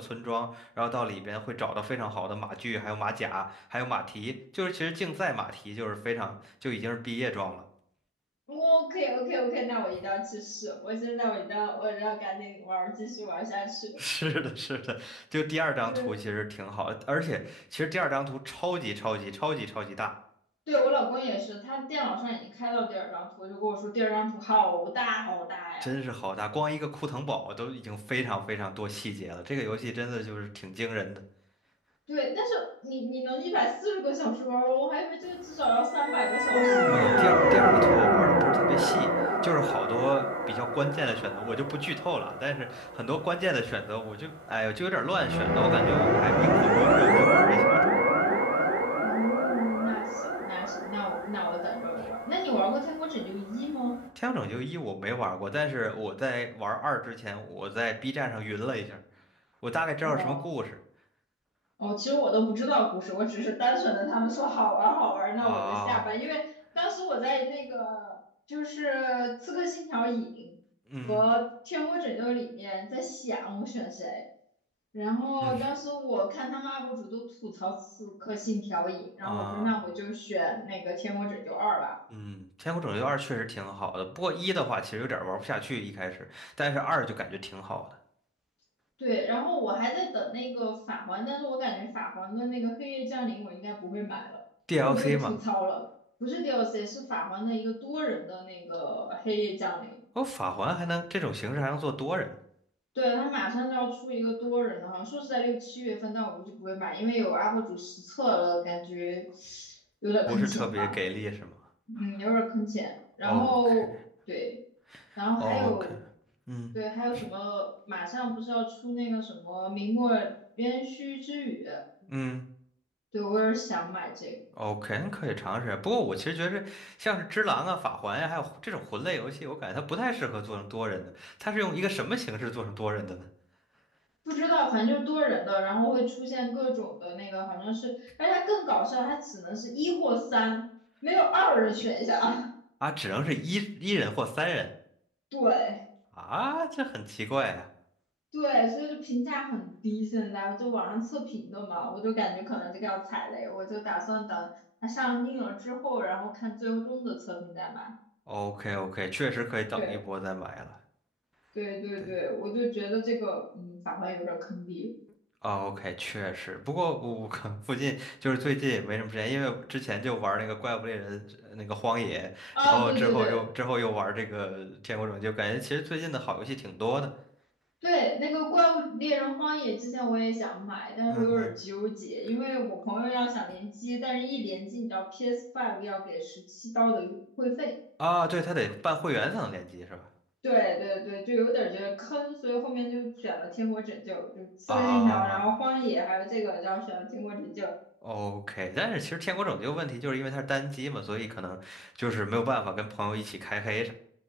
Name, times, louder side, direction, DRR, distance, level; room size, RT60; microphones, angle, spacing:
voice 1, 0.0-7.6 14.0-20.2 25.8-31.2 36.8-47.8 54.2-59.0 59.6-60.8 65.4-66.0 70.9-71.2 75.4-75.6 79.2-79.7 82.1-87.9 94.7-95.3 100.2-102.4 110.3-111.5 113.2-113.5 114.9-115.7 116.5-116.7 117.1-117.2 122.0-122.4 124.6-133.3 142.8-144.7 146.2-147.7 158.3-160.8 165.4-177.1 181.1-181.5 188.0-190.1 194.7-195.4 198.0-203.9, equal, ahead, 3 dB, 0.4 m, -32 dB
voice 2, 8.5-14.0 15.9-16.1 20.7-25.9 32.1-37.2 49.0-54.0 60.0-60.4 61.8-68.2 68.5-70.6 71.0-74.2 74.9-82.0 89.0-94.4 94.8-95.8 96.2-100.0 102.9-111.0 111.9-113.9 114.3-114.6 115.2-115.9 116.7-120.3 120.6-121.8 123.1-124.4 134.3-140.6 141.0-142.5 145.3-145.8 148.3-154.5 154.8-157.9 159.8-159.9 161.5-164.9 172.6-173.4 177.8-187.7 190.4-197.7, right 1 dB, 75° left, -3 dB, 0.7 m, -30 dB
sound 1, 35.9-43.2 45.1-52.8, right 1 dB, 55° right, 0.9 m, -25 dB
4.8 x 2.4 x 4.0 m, 0.63 s
head